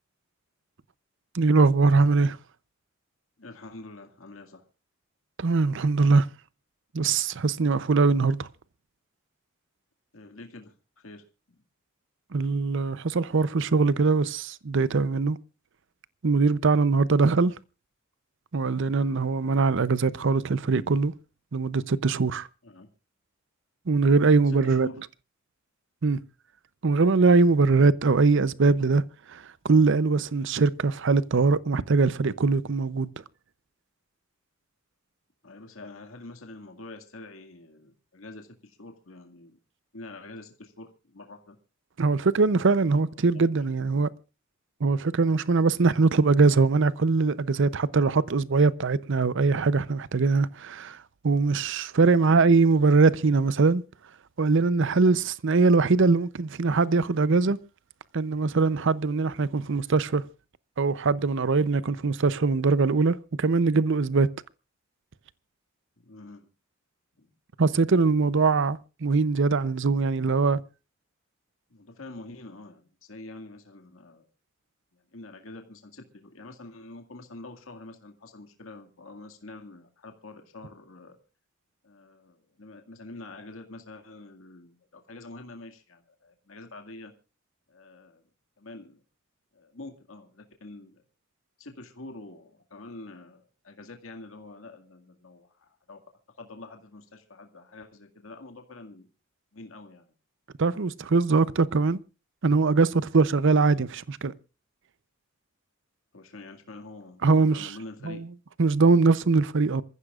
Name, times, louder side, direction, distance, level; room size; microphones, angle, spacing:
voice 1, 1.3-2.4 5.4-6.3 6.9-8.5 12.3-15.4 16.2-17.5 18.5-21.1 21.5-22.5 23.9-24.9 26.0-26.2 26.8-29.0 29.3-33.1 42.0-44.1 44.8-51.0 51.2-53.8 54.4-57.6 58.1-60.2 60.8-64.3 67.6-70.6 100.6-102.0 102.4-104.3 107.2-107.7 108.0-108.2 108.6-109.8, right 4 dB, 65° right, 0.6 m, -22 dB
voice 2, 3.4-4.6 10.1-11.6 22.6-22.9 24.4-25.0 35.4-39.6 39.9-41.6 42.8-43.6 52.1-52.4 66.0-66.5 67.2-67.3 69.8-70.1 71.7-74.3 74.9-81.2 81.8-87.1 87.7-88.3 88.6-89.0 89.5-91.0 91.6-96.0 96.4-99.1 99.5-100.1 106.1-108.3, left 2 dB, 75° left, 2.1 m, -46 dB
27.0 x 15.0 x 2.4 m
head